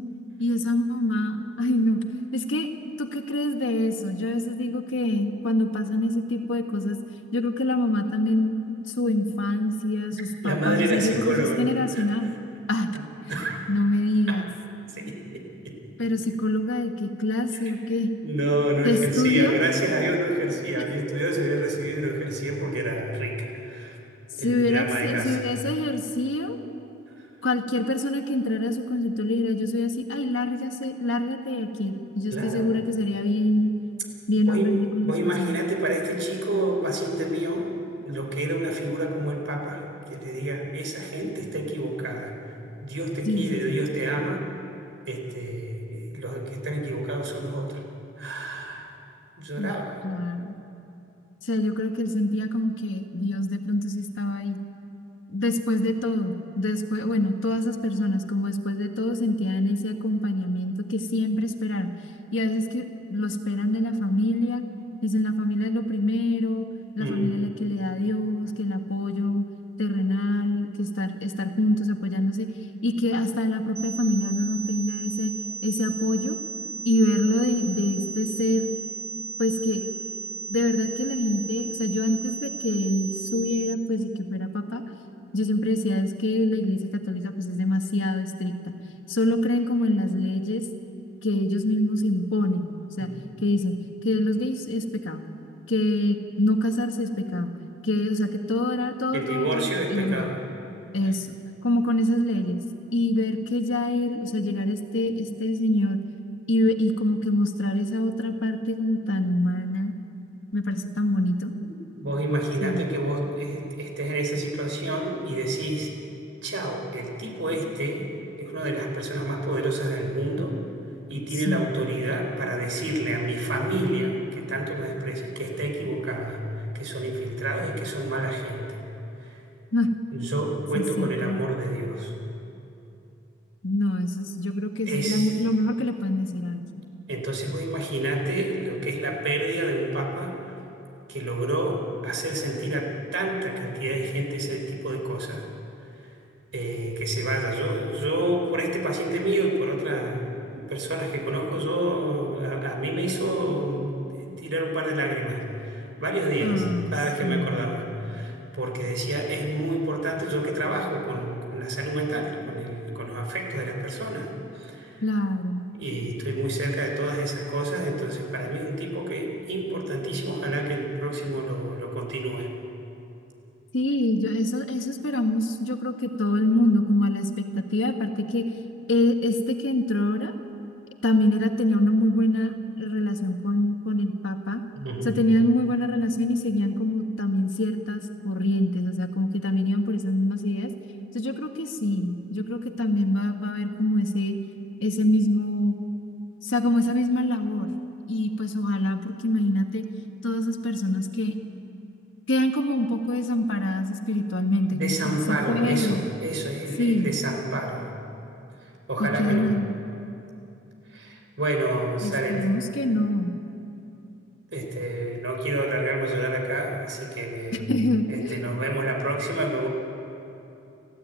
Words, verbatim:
Y esa mamá, ay no, es que, ¿tú qué crees de eso? Yo a veces digo que cuando pasan ese tipo de cosas, yo creo que la mamá también, su infancia, sus La madre papás, era yo creo que eso es psicólogo. generacional. Ay, no me digas, Sí. pero psicóloga de qué clase o qué, No, no ¿de ejercía, estudio? gracias a Dios no ejercía. Había estudiado, se había recibido y no ejercía porque era rica. Si Eh, hubiera, Era ama de ex- si casa. hubiese ejercido, cualquier persona que entrara a su consultorio le diría, yo soy así, ay, lárgase, lárgate de aquí. Yo estoy Claro. segura que sería bien, bien Vos, horrible con vos los pacientes. imagínate para este chico paciente mío lo que era una figura como el Papa, que te diga, esa gente está equivocada. Dios te Sí, sí, quiere, sí. Dios te ama. Este, los que están equivocados son los otros. Lloraba. Claro. O sea, yo creo que él sentía como que Dios de pronto sí estaba ahí. Después de todo, después, bueno, todas esas personas, como después de todo, sentían ese acompañamiento que siempre esperaron. Y a veces que lo esperan de la familia, dicen la familia es lo primero, la familia es la que le da a Dios, que el apoyo terrenal, que estar, estar juntos, apoyándose, y que hasta la propia familia uno no tenga ese, ese apoyo y verlo de, de este ser, pues que de verdad que la gente, o sea, yo antes de que él subiera, pues y que fuera papá, yo siempre decía, es que la Iglesia Católica pues es demasiado estricta. Solo creen como en las leyes que ellos mismos imponen. O sea, que dicen que los gays es pecado, que no casarse es pecado, que, o sea, que todo era, todo, El todo, divorcio todo, es pecado. eso, como con esas leyes. Y ver que ya él, o sea, llegar este, este señor y, y como que mostrar esa otra parte como tan humana, me parece tan bonito. Vos O imaginate sea, que vos eh, estés en esa situación y decís, chao, el tipo este es una de las personas más poderosas del mundo y tiene la sí, autoridad para decirle a mi familia, que tanto me desprecia, que está equivocada, que son infiltrados y que son mala gente. no, Yo sí, cuento con el sí. amor de Dios. No, eso es, yo creo que eso es la- lo Es, mejor que le pueden decir a alguien. entonces vos imaginate lo que es la pérdida de un papa que logró hacer sentir a tanta cantidad de gente ese tipo de cosas, eh, que se vaya. Yo, yo, por este paciente mío y por otras personas que conozco, yo, a, a mí me hizo tirar un par de lágrimas, varios días, Ah, cada vez que me sí, acordaba, porque decía, es muy importante, yo que trabajo con, con la salud mental, con, el- con los afectos de las personas, claro. y estoy muy cerca de todas esas cosas, entonces para mí es un tipo que es importantísimo, ojalá que el próximo lo, lo continúe. Sí, yo, eso, eso esperamos, yo creo que todo el mundo, como a la expectativa, aparte que eh, este que entró ahora también era, tenía una muy buena relación con, con el Papa, o sea, tenían muy buena relación y seguían como también ciertas corrientes, o sea, como que también iban por esas mismas ideas. Entonces yo creo que sí, yo creo que también va, va a haber como ese, ese mismo, o sea, como esa misma labor. Y pues ojalá, porque imagínate todas esas personas que quedan como un poco desamparadas espiritualmente, como que se Desamparo, eso, puede, eso es el sí, desamparo. y Ojalá que quedan no. ahí. Bueno, Esperemos Zaret, que no. este, no quiero alargarme a llorar acá, así que este, nos vemos la próxima. Me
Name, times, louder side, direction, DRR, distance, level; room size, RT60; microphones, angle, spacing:
voice 1, 0.4-2.0 2.3-2.7 3.0-7.0 7.3-8.5 9.0-12.3 12.7-13.0 13.7-14.5 16.0-18.1 18.8-19.6 24.4-26.6 27.4-33.7 34.3-35.5 43.2-43.7 49.6-49.7 50.0-50.5 51.4-54.6 55.3-61.9 62.3-62.8 63.1-64.6 65.0-66.6 67.0-69.4 69.8-72.5 72.8-75.3 75.6-76.4 76.8-78.7 79.4-79.8 80.5-84.8 85.3-88.8 89.1-90.6 91.2-93.1 93.4-93.8 94.0-95.2 95.7-97.5 97.8-100.3 100.9-101.3 101.6-102.6 102.9-106.0 106.5-109.9 110.5-111.5 112.6-112.8 121.4-121.8 129.7-129.9 130.7-131.4 133.6-136.7 156.4-156.9 157.2-157.8 165.0-165.6 173.7-178.4 178.9-180.3 181.0-184.6 185.0-190.7 191.1-194.4 194.8-195.8 196.4-197.7 198.1-199.9 200.2-201.3 202.3-206.0 206.8-207.1 209.0-209.7 212.0-213.3 217.5-218.6, left 1 dB, 90° left, 5 dB, 1.6 m, -25 dB
voice 2, 10.4-11.7 11.9-12.1 12.9-13.0 13.3-13.6 14.3-14.4 14.9-15.7 17.5-17.7 18.2-24.0 24.3-25.4 32.3-32.7 34.5-34.7 35.0-37.7 38.1-39.8 40.1-42.4 42.8-44.4 45.1-47.8 48.2-48.9 49.4-50.0 67.0-67.4 93.0-93.2 99.1-100.4 112.0-115.9 116.4-118.1 118.4-120.6 121.1-128.8 129.2-129.4 130.1-132.1 134.9-135.3 137.1-140.4 141.1-145.4 146.5-164.3 164.6-165.0 165.8-172.5 184.8-185.1 204.7-207.9 208.9-209.5 210.9-212.4 214.5-217.7 218.1-219.7, right 1 dB, 80° right, 3 dB, 4.1 m, -28 dB
sound 1, 73.8-83.8, right 6 dB, 35° right, 0.6 m, -35 dB
29.0 x 14.5 x 9.2 m, 2.8 s
head